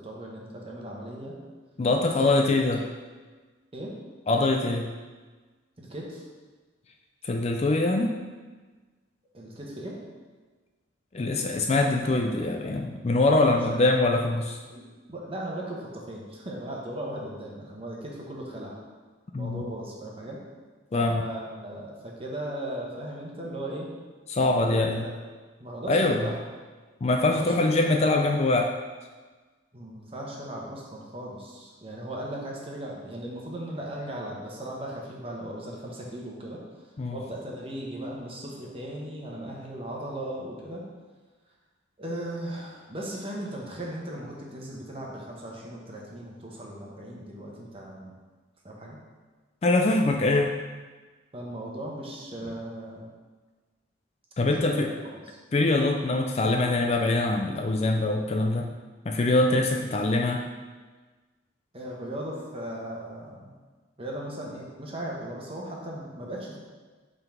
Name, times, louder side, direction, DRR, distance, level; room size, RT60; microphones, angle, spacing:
voice 1, 0.0-1.4 1.9-2.7 3.7-4.0 5.8-6.2 9.3-10.0 13.5-13.9 14.7-18.8 19.3-20.4 20.9-23.9 24.4-25.2 25.6-26.4 27.3-27.7 29.7-36.6 37.1-40.8 42.0-48.1 48.6-49.0 51.3-53.1 54.4-55.4 61.7-63.5 64.0-66.6, right 1 dB, 30° right, -2 dB, 1.1 m, -37 dB
voice 2, 1.8-2.8 4.3-4.9 7.2-8.1 11.1-14.6 19.3-19.7 20.9-21.2 24.3-25.0 25.9-26.2 27.0-28.7 37.0-37.2 49.6-50.5 54.4-54.9 55.5-58.7 59.1-60.4, left 2 dB, 35° left, 3 dB, 0.4 m, -23 dB
5.5 x 3.9 x 5.9 m, 1.4 s
head